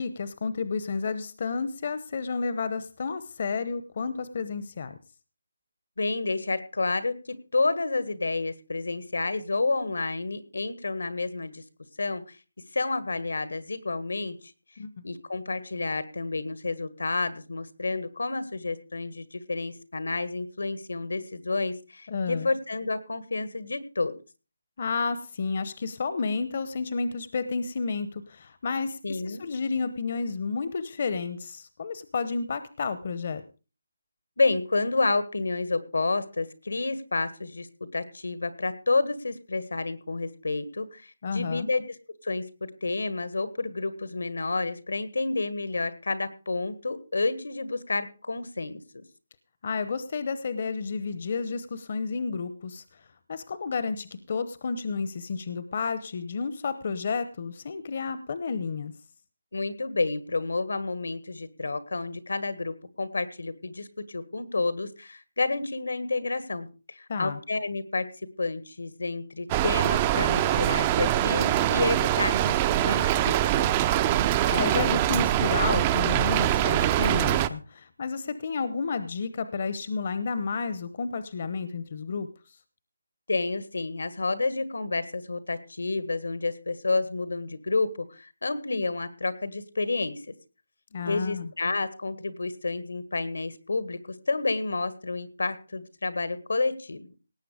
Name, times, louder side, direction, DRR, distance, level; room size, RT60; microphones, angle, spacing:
voice 1, 0.0-5.0 14.8-14.9 22.1-22.5 24.8-33.4 41.2-41.7 49.6-52.8 53.3-58.9 67.1-67.4 74.5-82.3 90.9-91.5, left 4 dB, 45° left, 13 dB, 0.9 m, -31 dB
voice 2, 6.0-11.6 12.0-12.4 12.7-14.4 15.0-24.1 29.0-29.4 34.4-37.7 37.9-42.0 42.2-48.8 59.5-68.1 68.4-73.4 83.3-90.2 91.1-97.1, left 3 dB, 80° left, 14 dB, 1.7 m, -30 dB
Rain, 69.5-77.5, right 12 dB, 20° right, 0.6 m, -23 dB
18.0 x 7.6 x 5.0 m, 0.34 s
figure-of-eight pair, 165°, 0 cm